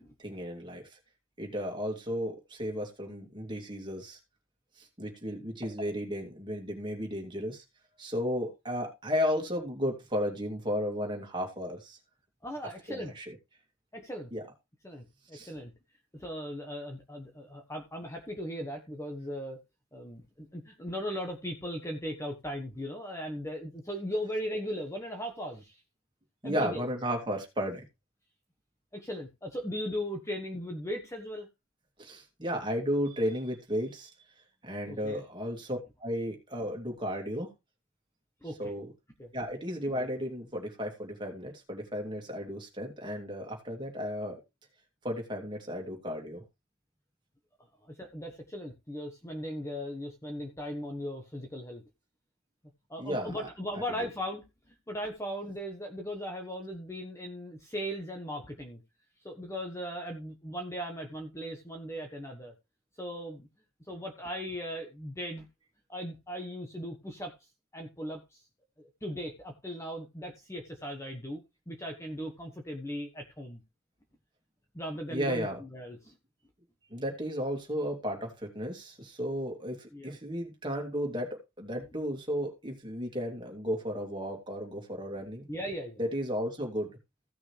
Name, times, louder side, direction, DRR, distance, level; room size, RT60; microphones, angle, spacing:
voice 1, 0.2-0.8 1.4-4.2 4.8-7.6 8.0-12.0 12.9-13.3 14.3-14.4 15.3-15.5 26.4-27.8 32.0-34.1 34.6-37.5 38.6-38.9 39.3-44.4 45.0-46.4 53.0-53.5 75.1-75.6 76.9-85.5 86.0-86.9, equal, 20° right, 1 dB, 2.7 m, -34 dB
voice 2, 12.4-13.1 13.9-14.3 14.8-15.7 16.1-19.6 19.9-25.8 26.4-26.8 28.9-31.5 34.9-35.2 38.4-38.7 39.2-39.3 47.8-51.8 52.9-58.8 59.2-62.5 63.0-63.5 63.9-65.5 65.9-67.4 67.7-68.4 68.8-73.6 74.7-76.1 79.9-80.2 85.5-86.0, equal, 15° left, 3 dB, 1.2 m, -38 dB
16.0 x 6.1 x 3.3 m, 0.24 s
head